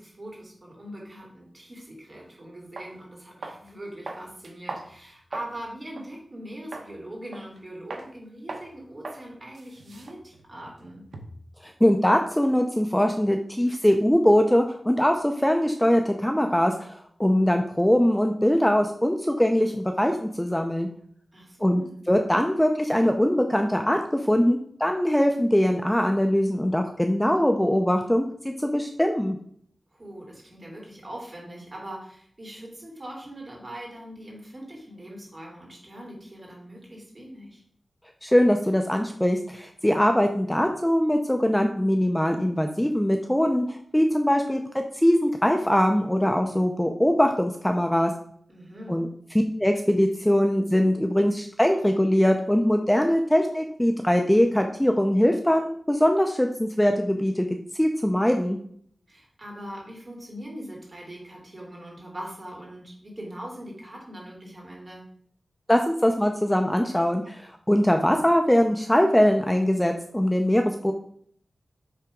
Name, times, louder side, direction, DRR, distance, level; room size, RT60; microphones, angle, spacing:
voice 1, 0.0-11.0 21.3-21.9 29.9-37.6 48.5-48.9 59.1-65.0, right 1 dB, 35° right, -2 dB, 2.6 m, -41 dB
sound 1, 2.2-2.3 2.8-2.9 3.4-3.7 4.1-5.6 6.0-6.1 6.7-6.9 7.3-7.6 7.9-8.1 8.5-8.7 9.0-9.2 9.5-11.5, right 3 dB, 70° right, 1.0 m, -39 dB
voice 2, 11.6-20.9 21.6-21.8 22.1-29.4 38.2-48.1 48.9-49.1 49.6-57.5 57.8-58.6 65.7-70.9, equal, 5° left, 4 dB, 0.5 m, -22 dB
7.5 x 3.5 x 5.0 m, 0.62 s
wide cardioid pair, 115°, 0 cm